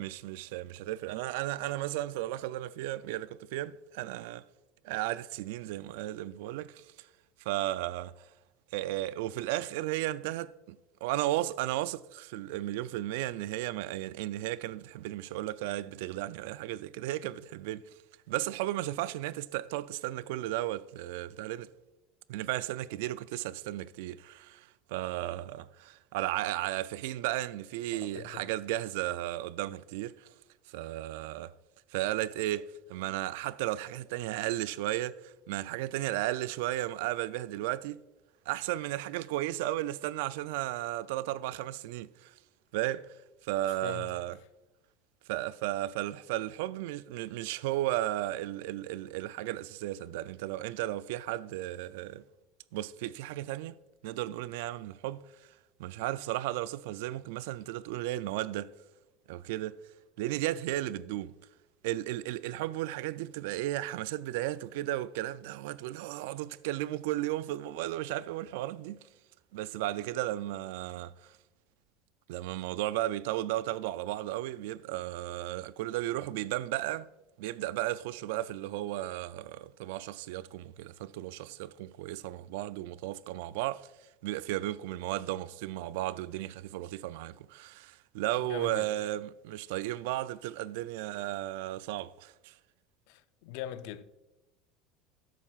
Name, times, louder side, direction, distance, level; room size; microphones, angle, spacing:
voice 1, 0.0-4.4 4.8-7.1 7.4-8.3 8.7-17.8 18.3-21.7 22.3-30.3 30.7-31.5 31.9-38.0 38.5-42.3 42.7-43.1 43.4-44.4 45.3-52.2 52.7-53.7 54.0-55.3 55.8-58.7 59.3-59.8 60.2-61.4 61.8-69.0 69.5-71.4 72.3-77.1 77.4-83.9 84.2-92.6, right 15 dB, 80° right, 0.3 m, -34 dB
voice 2, 27.9-28.5 43.7-44.1 88.4-88.9 93.1-94.0, left 12 dB, 75° left, 0.5 m, -42 dB
12.5 x 9.1 x 2.4 m
supercardioid pair, 115°, 0 cm